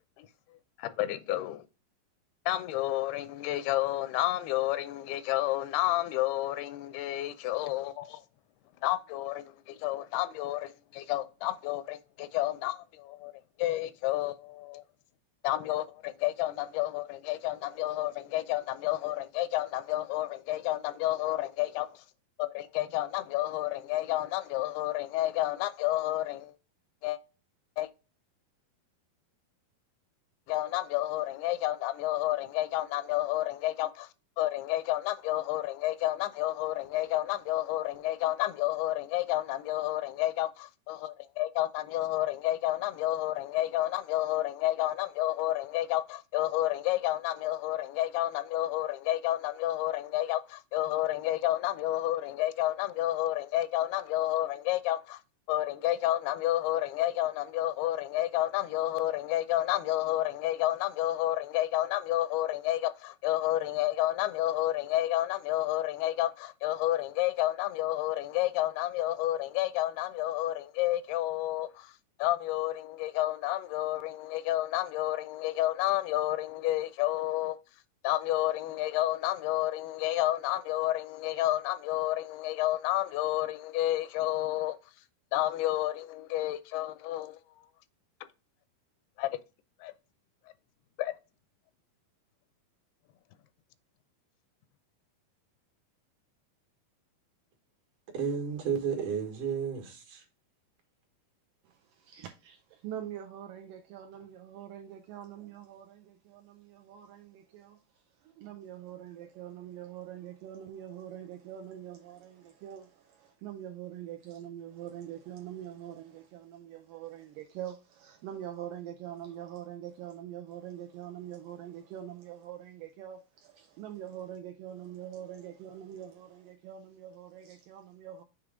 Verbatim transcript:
Habarigo. Namyo Renge Kyo, Namyo Renge Kyo, Namyo Renge Kyo. Namyo Renge Kyo, Namyo Renge Kyo, Namyo Renge Kyo, Namyo Renge Kyo. Namyo Renge Kyo, Namyo Renge Kyo, Namyo Renge Kyo, Namyo Renge Kyo, Namyo Renge Kyo, Namyo Renge Kyo. Renge Kyo, Namyo Renge Kyo, Namyo Renge Kyo, Namyo Renge Kyo, Namyo Renge Kyo, Namyo Renge Kyo, Namyo Renge Kyo, Renge Kyo, Namyo Renge Kyo, Namyo Renge Kyo, Namyo Renge Kyo, Namyo Renge Kyo, Namyo Renge Kyo, Renge Kyo, Namyo Renge Kyo, Namyo Renge Kyo, Namyo Renge Kyo, Namyo Renge Kyo, Yo Renge Kyo, Namyo Renge Kyo, Namyo Renge Kyo, Namyo Renge Kyo, Yo Renge Kyo, Namyo Renge Kyo, Namyo Renge Kyo, Namyo Renge Kyo. Renge Kyo, Namyo Renge Kyo, Namyo Renge Kyo, Namyo Renge Kyo, Namyo Renge Kyo, Namyo Renge Kyo, Namyo Renge Kyo, Yo Renge Kyo, Namyo Renge Kyo, Namyo Renge Kyo, Yo Renge Kyo, Namyo Renge Kyo, Namyo Renge Kyo, Namyo Renge Kyo. Namyo Renge Kyo, Namyo Renge Kyo, Namyo Renge Kyo, Namyo Renge Kyo. Namyo Renge Kyo, Namyo Renge Kyo, Namyo Renge Kyo, Namyo Renge Kyo, Namyo Renge Kyo. Namyo Renge Kyo. Gratitude, gratitude, gratitude. Into the edges. Nam yo ho renge kyo, nam yo ho renge kyo, nam yo ho renge kyo, nam yo ho renge kyo. Nam yo ho renge kyo, nam yo ho renge kyo, nam yo ho renge kyo, nam yo ho renge kyo. Nam yo ho renge kyo, nam yo ho renge kyo, nam yo ho renge kyo, nam yo ho renge kyo. Nam yo ho renge kyo, nam yo ho renge kyo, nam yo ho renge kyo, nam yo ho renge kyo, nam yo ho renge kyo. Nam yo ho renge kyo, nam yo ho renge kyo, nam yo ho renge kyo, nam yo ho renge kyo, nam yo ho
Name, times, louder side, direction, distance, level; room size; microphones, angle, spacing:
voice 1, 0.8-1.6 2.5-8.2 8.8-13.3 13.6-14.8 15.4-22.0 22.4-26.5 27.0-27.2 27.8-27.9 30.5-34.1 34.4-55.2 55.5-71.9 72.2-77.6 78.0-84.8 85.3-87.4 89.2-89.3 89.8-89.9 91.0-91.1, left 15 dB, 85° left, 2.5 m, -30 dB
voice 2, 98.1-100.2, right 7 dB, 60° right, 2.8 m, -32 dB
voice 3, 101.6-128.2, right 11 dB, 80° right, 2.0 m, -44 dB
7.1 x 3.3 x 4.9 m
omnidirectional pair, 4.5 m